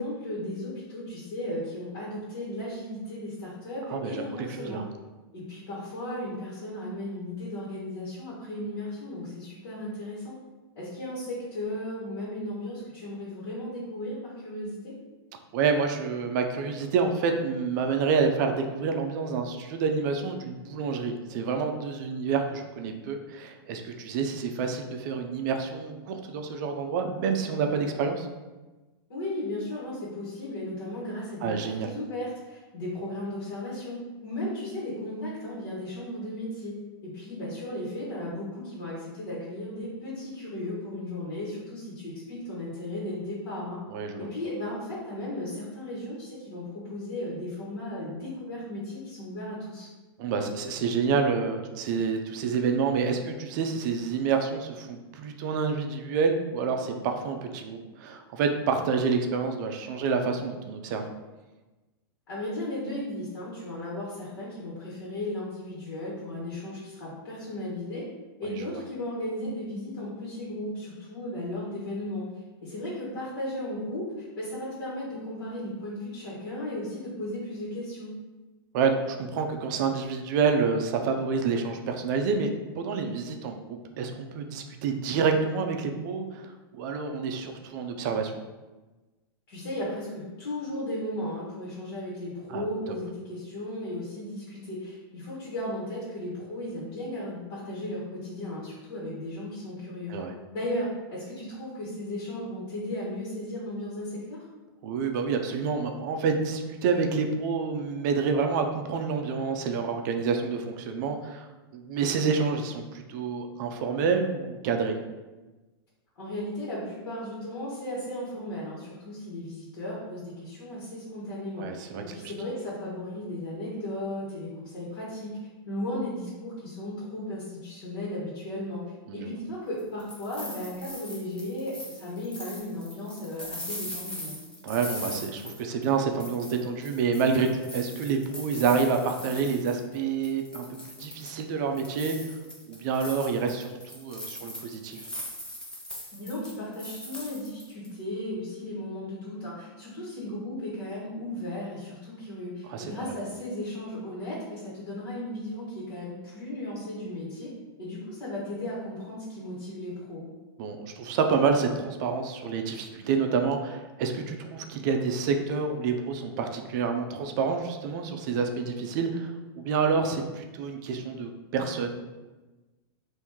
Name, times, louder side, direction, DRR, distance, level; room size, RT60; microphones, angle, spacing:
voice 1, 0.0-4.8 5.3-10.3 10.7-14.9 29.1-36.7 37.0-43.8 44.2-49.9 62.3-68.0 68.4-72.3 72.6-78.1 89.5-100.1 100.5-104.4 116.1-125.3 125.7-128.8 129.1-134.4 146.1-157.5 157.8-160.3, left 1 dB, 60° left, -7 dB, 1.3 m, -35 dB
voice 2, 3.9-4.8 15.5-28.3 31.4-31.9 43.9-44.3 50.2-61.0 68.5-68.8 78.7-88.3 92.5-92.7 100.1-100.3 104.8-115.0 121.6-122.3 129.1-129.3 134.6-142.3 142.7-145.1 152.6-152.9 160.6-171.9, right 5 dB, 50° right, 5 dB, 0.4 m, -28 dB
sound 1, 129.8-135.9 136.2-140.0 140.2-141.4 141.7-147.9, left 1 dB, 5° left, 0.6 m, -40 dB
2.9 x 2.6 x 3.6 m, 1.2 s
supercardioid pair, 150°, 13 cm